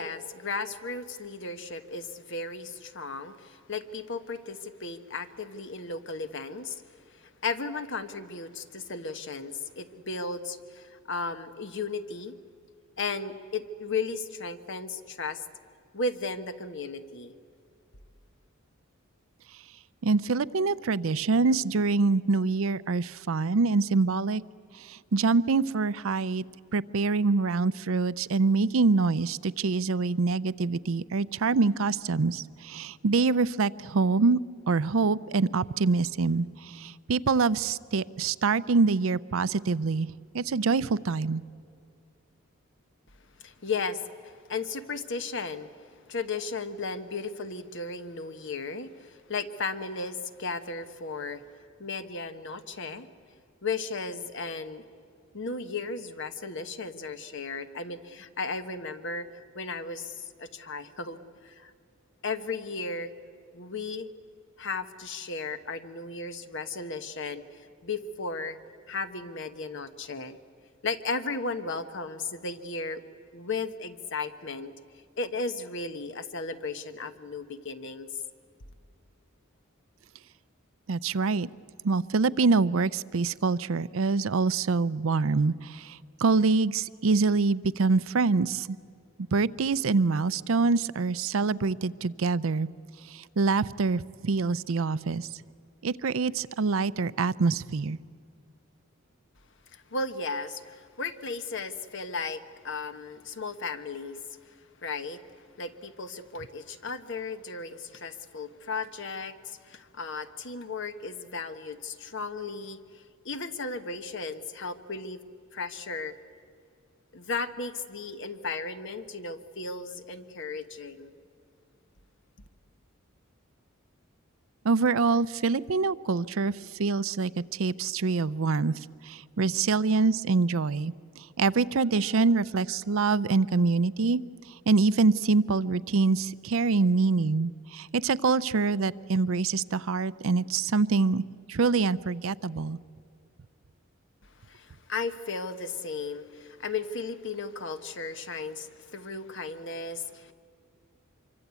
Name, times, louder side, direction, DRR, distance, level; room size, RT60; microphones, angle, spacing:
voice 1, 0.0-6.8 7.1-12.3 13.0-15.4 15.9-17.3 43.4-45.7 46.1-51.4 51.8-53.1 53.6-54.8 55.3-61.7 62.2-63.1 63.5-64.1 64.6-68.6 68.9-70.4 70.8-73.0 73.3-74.7 75.2-78.1 99.7-104.2 104.8-105.2 105.6-115.2 115.5-116.1 117.1-121.1 144.4-150.3, left 4 dB, 60° left, 10 dB, 1.2 m, -35 dB
voice 2, 20.0-24.4 24.8-26.4 26.7-34.4 34.7-41.4 80.9-81.5 81.8-88.8 89.3-92.7 93.1-95.3 95.8-98.0 124.6-128.7 129.0-134.2 134.7-141.2 141.5-142.8, right 4 dB, 75° right, 18 dB, 0.5 m, -25 dB
25.5 x 24.0 x 8.3 m, 2.3 s
head